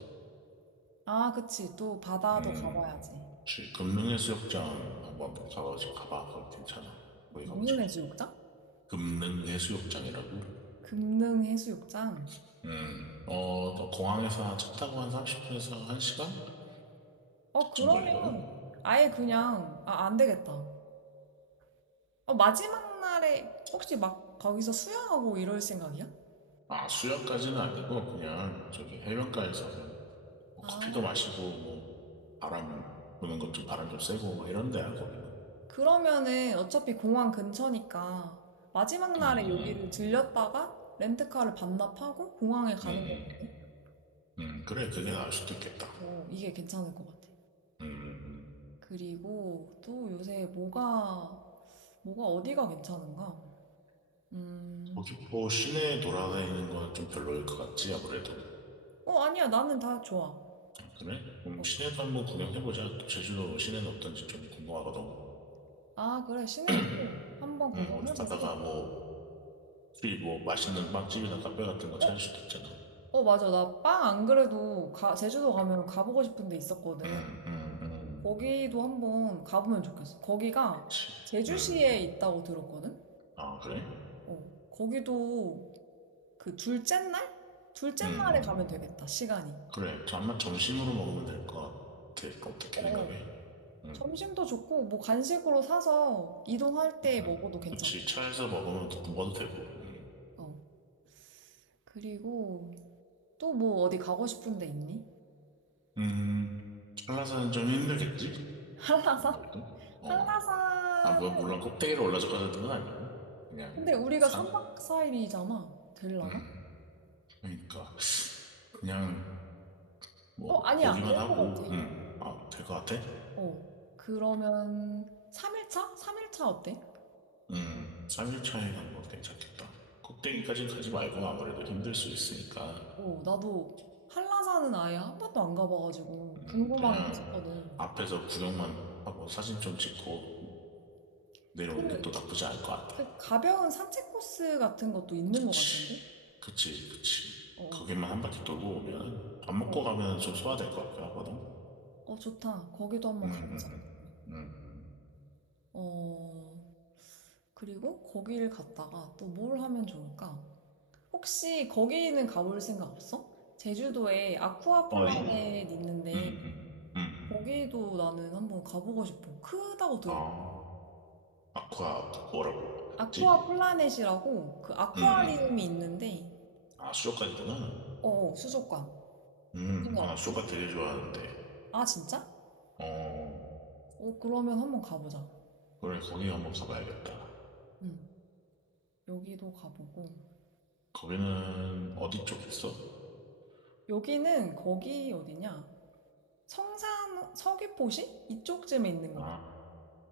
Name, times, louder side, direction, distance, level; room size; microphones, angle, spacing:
voice 1, 1.1-3.3 7.4-8.3 10.8-12.3 17.5-18.4 18.8-20.8 22.3-26.2 30.6-31.0 35.7-38.4 38.7-43.2 46.0-47.1 48.9-51.4 52.0-53.5 54.3-55.1 59.1-60.4 66.0-67.1 67.4-68.5 72.0-72.2 73.1-77.2 78.2-80.9 81.3-83.0 84.3-85.7 86.4-87.4 87.8-89.7 92.8-93.1 94.0-97.9 100.4-100.6 101.9-102.9 103.4-105.1 108.8-109.5 110.1-111.6 113.8-116.4 120.5-121.7 123.4-123.7 124.0-126.8 130.3-130.4 133.0-133.7 134.1-137.8 141.8-142.1 143.0-146.0 147.6-147.9 149.7-149.8 152.1-153.4 155.7-156.7 157.6-160.5 161.1-163.3 163.6-166.3 167.3-170.2 173.0-176.4 178.0-178.9 179.8-180.4 181.7-182.3 184.0-185.3 187.8-188.1 189.1-190.2 193.9-195.7 196.5-199.3, right 6 dB, 55° right, 0.5 m, -31 dB
voice 2, 2.4-2.8 3.5-7.0 7.3-7.6 8.9-10.5 12.3-12.4 12.6-16.4 16.7-16.8 17.8-18.3 26.7-29.9 30.6-31.8 32.4-32.9 33.2-35.4 39.1-39.8 42.8-43.3 44.4-46.0 47.8-48.5 55.0-58.4 60.7-65.1 66.7-66.9 67.7-68.9 70.0-72.8 77.0-78.2 80.9-81.1 81.5-81.8 83.4-83.9 88.0-88.6 89.7-91.7 92.2-93.2 93.8-94.0 97.2-97.3 97.8-100.0 106.0-106.5 107.1-108.4 109.2-109.6 110.0-110.3 111.0-113.1 113.5-113.8 114.3-114.5 116.2-116.6 117.4-118.3 118.7-119.2 120.4-120.5 120.8-121.9 122.2-123.0 127.5-129.7 130.0-132.8 136.4-137.2 137.8-138.8 139.0-140.5 141.5-143.0 145.5-145.9 146.4-147.3 147.7-151.4 153.2-153.8 154.3-154.9 164.9-165.2 166.1-166.7 166.9-167.4 170.1-170.5 171.5-172.0 172.3-172.7 173.1-173.3 174.9-175.3 176.8-177.8 179.5-181.4 182.8-183.4 185.8-187.3 190.9-192.7 199.2-199.4, right 1 dB, 20° right, 2.4 m, -36 dB
25.0 x 24.5 x 7.8 m
head